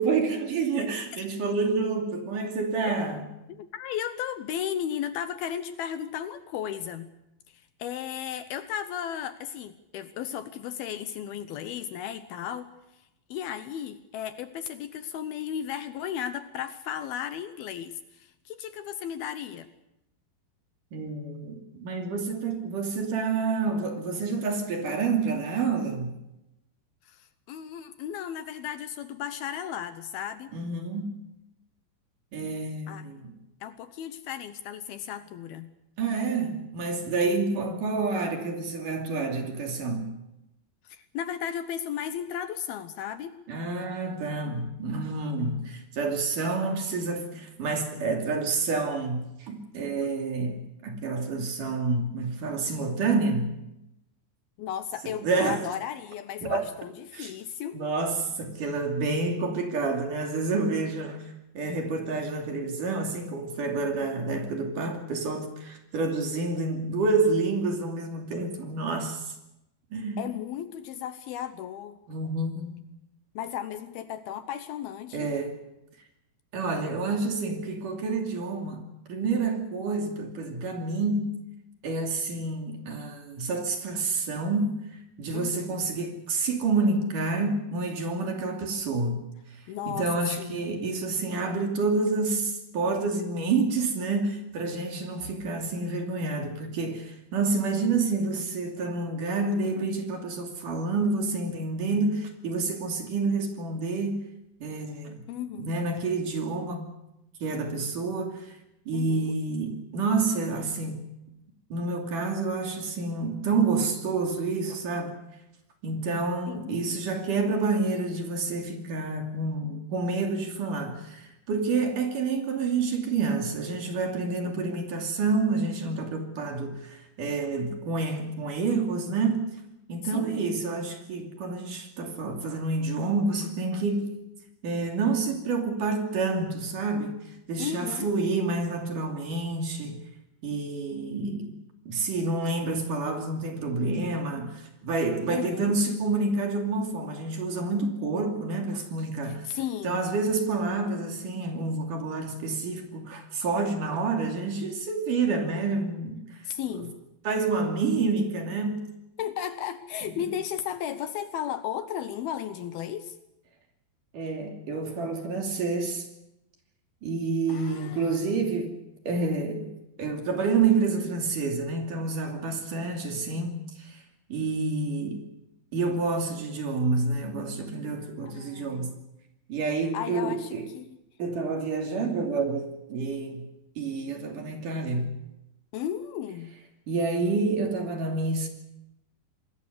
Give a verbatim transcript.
Oi, Camila. A gente falou junto. Como é que você tá? Ah, eu tô bem, menina. Eu tava querendo te perguntar uma coisa. É, eu tava, assim, eu, eu soube que você ensinou inglês, né, e tal. E aí, é, eu percebi que eu sou meio envergonhada pra falar em inglês. Que dica você me daria? É, mas você tá, você tá, vo- você já está se preparando para dar aula? Hum, não, na verdade, eu sou do bacharelado, sabe? Uhum. É, Ah, é um pouquinho diferente da licenciatura. ah, é? Mas daí qual, qual a área que você vai atuar de educação? Na verdade, eu penso mais em tradução, sabe? Ah, tá. Hum. Tradução não precisa, mas é, tradução, é, aquela tradução, como é que fala? Simultânea? Nossa, eu, eu adoraria, mas eu acho tão difícil. Nossa, aquilo é bem complicado, né? Às vezes eu vejo é, reportagem na televisão, assim como foi agora da, da época do Papa, o pessoal traduzindo em duas línguas ao mesmo tempo. Nossa! É muito desafiador, Uhum. mas ao mesmo tempo é tão apaixonante. Olha, eu acho assim que qualquer idioma, primeira coisa, por por exemplo, para mim, é assim a satisfação de você conseguir se comunicar no idioma daquela pessoa. Então, Nossa, acho que sim. isso assim abre todas as portas e mentes, né, para a gente não ficar assim envergonhado, porque, nossa, imagina assim, você tá num lugar e de repente aquela pessoa falando, você entendendo e você conseguindo responder, é, né, Uhum, naquele idioma que é da pessoa uhum. e, nossa, assim, no meu caso, eu acho assim tão gostoso isso, sabe? Então, Sim. isso já quebra a barreira de você ficar com, com medo de falar. Porque é que nem quando a gente é criança, a gente vai aprendendo por imitação, a gente não está preocupado é, com, er- com erros, né? Então é isso, eu Sim. acho que quando a gente está fazendo um idioma, você tem que é, não se preocupar tanto, sabe? Deixar Uhum. fluir mais naturalmente e se não lembra as palavras, não tem problema. Vai, vai tentando Uhum. se comunicar de alguma forma. A gente usa muito o corpo, né, para se comunicar. Então, às Sim. vezes, as palavras, assim, um vocabulário específico foge na hora, a gente se vira, né? Sim. Faz uma mímica, né? Me deixa saber, você fala outra língua além de inglês? É, eu falo francês e, Ah, inclusive, é, eu trabalhei numa empresa francesa, né? Então, eu usava bastante, assim. E, e eu gosto de idiomas, né? Eu gosto de aprender outro- outros idiomas. ah. E aí Aí eu eu acho que. eu estava viajando agora e, e eu estava na Itália. Hum, E aí eu estava na Miss.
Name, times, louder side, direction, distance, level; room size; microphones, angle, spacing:
voice 1, 0.0-3.2 20.9-26.2 30.5-31.3 32.3-33.3 36.0-40.1 43.5-53.5 55.0-55.6 56.4-56.7 57.1-57.3 57.7-69.3 69.9-70.2 72.1-72.8 75.1-75.6 76.5-78.8 79.1-81.4 81.8-89.2 89.9-104.2 104.6-105.1 105.6-106.9 107.4-108.6 108.9-111.0 111.7-115.1 115.8-129.6 129.9-134.2 134.6-140.0 140.4-141.6 141.9-149.5 149.8-156.4 156.7-156.9 157.2-159.0 164.1-166.0 167.0-168.8 169.1-169.7 170.0-174.0 174.3-175.3 175.7-178.9 179.5-180.7 181.2-183.5 183.8-185.2 186.9-188.5, right 3 dB, 55° right, 4.0 m, -28 dB
voice 2, 3.5-7.1 7.5-12.7 13.3-19.7 27.1-30.5 32.9-33.2 33.6-35.7 40.8-43.4 54.6-57.8 70.2-72.0 73.4-75.3 85.3-85.8 89.7-90.7 105.3-105.7 108.9-109.3 116.5-117.0 124.4-124.6 130.0-130.4 137.6-138.1 145.3-145.8 149.5-150.0 156.4-156.9 159.2-163.2 167.5-168.2 178.2-179.0 179.9-181.0 185.7-186.5, left 10 dB, 75° left, 2.6 m, -35 dB
26.5 x 20.5 x 6.8 m
omnidirectional pair, 4.9 m